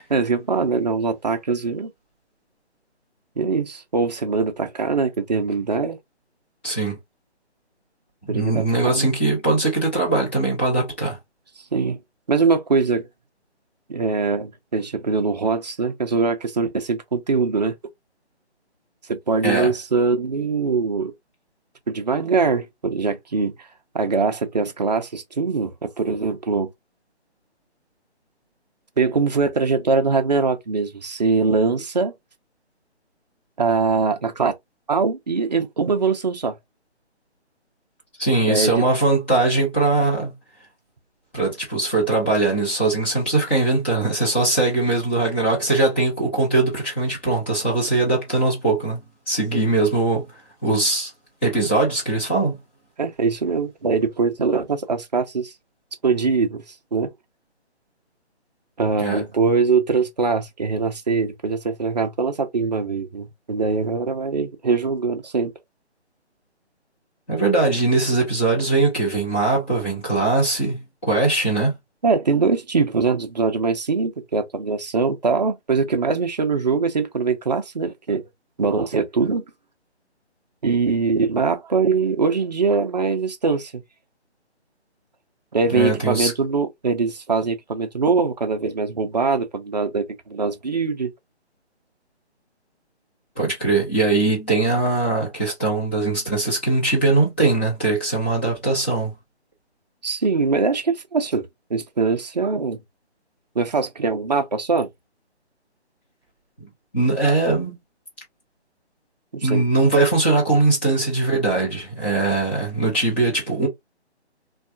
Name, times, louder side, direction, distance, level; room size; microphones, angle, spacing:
voice 1, 0.1-1.9 3.4-6.0 8.3-9.1 11.7-12.0 12.3-13.1 13.9-17.8 19.1-21.1 21.9-23.5 23.9-26.7 29.0-32.1 33.6-34.6 34.9-36.6 38.4-38.8 49.5-49.6 53.0-55.5 56.0-56.6 56.9-57.1 58.8-65.5 72.0-78.2 78.6-79.4 80.6-83.8 85.5-91.1 100.0-102.8 103.6-104.9 109.3-109.6, right 4 dB, 40° right, 0.5 m, -22 dB
voice 2, 6.6-7.0 8.3-11.2 19.4-19.7 38.2-40.3 41.3-50.3 50.6-51.1 51.4-52.6 59.0-59.2 67.3-71.8 85.7-86.3 93.4-99.1 106.9-107.8 109.4-113.7, right 3 dB, 10° left, 0.7 m, -21 dB
3.3 x 2.3 x 2.5 m
figure-of-eight pair, 160°, 34 cm